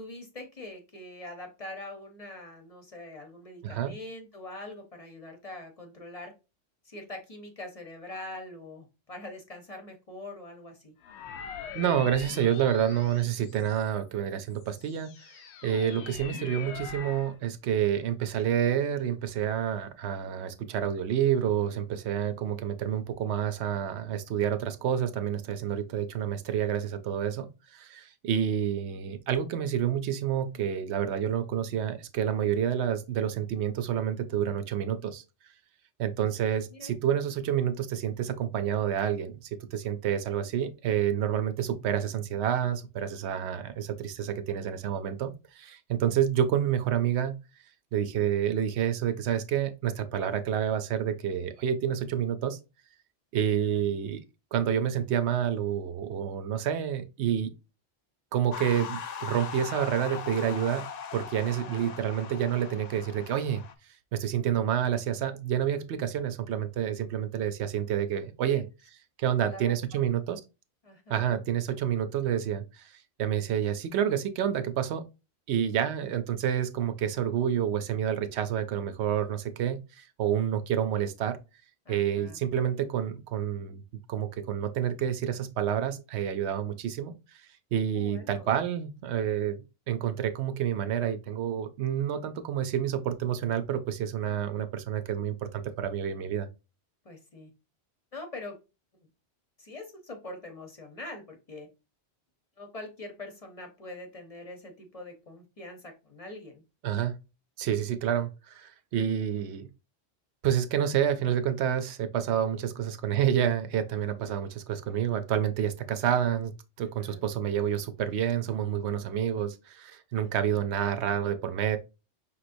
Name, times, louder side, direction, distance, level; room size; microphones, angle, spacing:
voice 1, 0.0-6.3 6.8-10.9 15.7-16.1 36.7-36.9 53.6-54.0 61.4-62.0 68.5-68.6 69.4-70.1 70.8-71.3 81.8-82.5 87.9-88.5 97.0-97.5 98.1-98.6 99.6-101.7 102.6-106.6 117.0-117.2 120.4-120.6, left 2 dB, 35° left, 0.8 m, -44 dB
voice 2, 3.6-3.9 11.7-35.2 36.0-47.4 47.9-52.6 53.3-54.2 54.5-57.5 58.3-60.9 61.1-63.6 64.1-68.7 69.2-70.4 71.1-75.0 75.5-81.4 81.9-83.8 84.1-89.6 89.9-96.5 106.8-107.2 107.6-109.7 110.4-121.8, right 9 dB, 80° right, 0.8 m, -29 dB
sound 1, 11.0-13.9 14.5-17.4, left 7 dB, 80° left, 0.8 m, -43 dB
sound 2, 58.5-63.7, left 7 dB, 55° left, 0.5 m, -40 dB
5.3 x 3.0 x 2.5 m
omnidirectional pair, 1.1 m